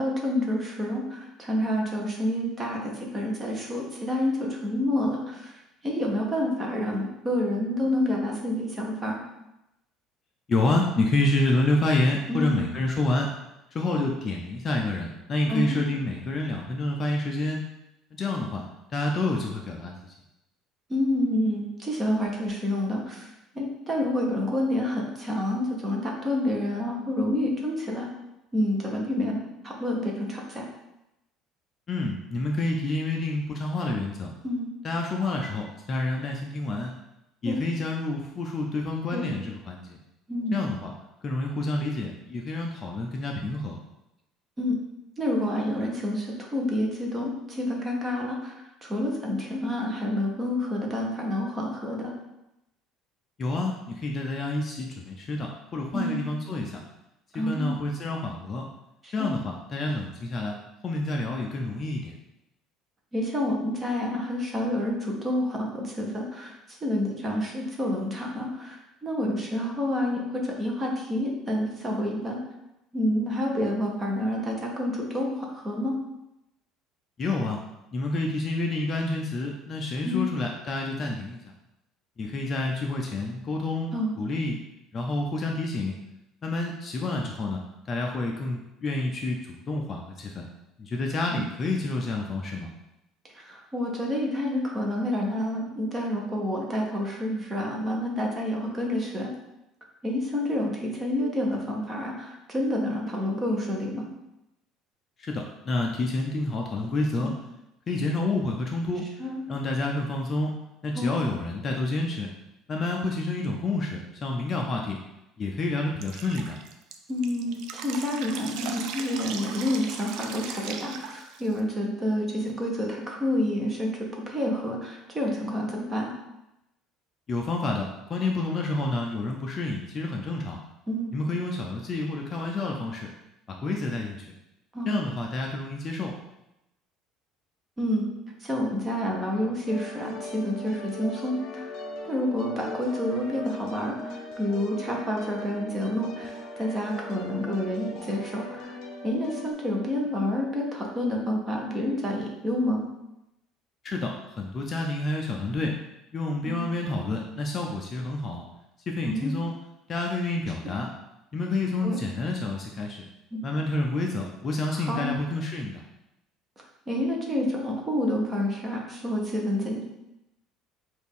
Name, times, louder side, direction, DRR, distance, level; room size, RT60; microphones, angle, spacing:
voice 1, 0.0-5.5 5.8-9.2 12.3-12.6 15.5-15.9 20.9-23.3 23.5-28.1 28.5-29.4 29.6-30.6 34.4-34.7 37.4-37.6 39.1-39.3 40.3-40.6 44.6-44.8 45.2-48.5 48.8-52.1 55.9-56.2 57.3-57.8 59.0-59.3 63.1-66.5 66.8-72.4 72.9-75.9 80.0-80.3 83.9-84.1 91.3-91.4 93.3-99.3 100.0-104.0 109.2-109.4 110.9-111.2 117.1-126.1 130.9-131.1 134.7-135.0 137.8-138.1 138.4-141.7 142.0-148.7 149.0-152.8 156.4-156.6 159.0-159.3 161.8-162.0 163.3-163.4 164.7-165.1 166.9-169.8, left 1 dB, 15° right, 0 dB, 0.8 m, -28 dB
voice 2, 10.5-13.3 13.7-17.6 18.1-18.6 18.9-20.1 31.9-34.3 34.8-36.9 37.4-40.0 40.5-40.9 41.2-43.8 53.4-56.8 57.5-58.7 59.1-60.5 60.8-62.1 77.2-77.6 77.9-81.4 82.2-84.6 84.9-86.0 86.4-87.6 87.9-90.5 90.8-92.7 105.2-107.3 107.9-109.1 109.5-110.5 110.8-112.3 112.7-115.0 115.4-116.6 127.3-130.6 131.1-133.1 133.6-134.3 134.9-136.2 153.8-155.7 156.1-158.4 158.9-159.5 159.9-160.9 161.3-163.0 163.4-165.8, left 2 dB, 25° left, 1 dB, 0.4 m, -28 dB
Drip, 116.0-121.6, right 7 dB, 65° right, 0.4 m, -38 dB
sound 1, 139.7-149.5, left 2 dB, 60° left, 0.8 m, -39 dB
6.1 x 2.5 x 3.5 m, 0.90 s
cardioid pair, 170°, 0 cm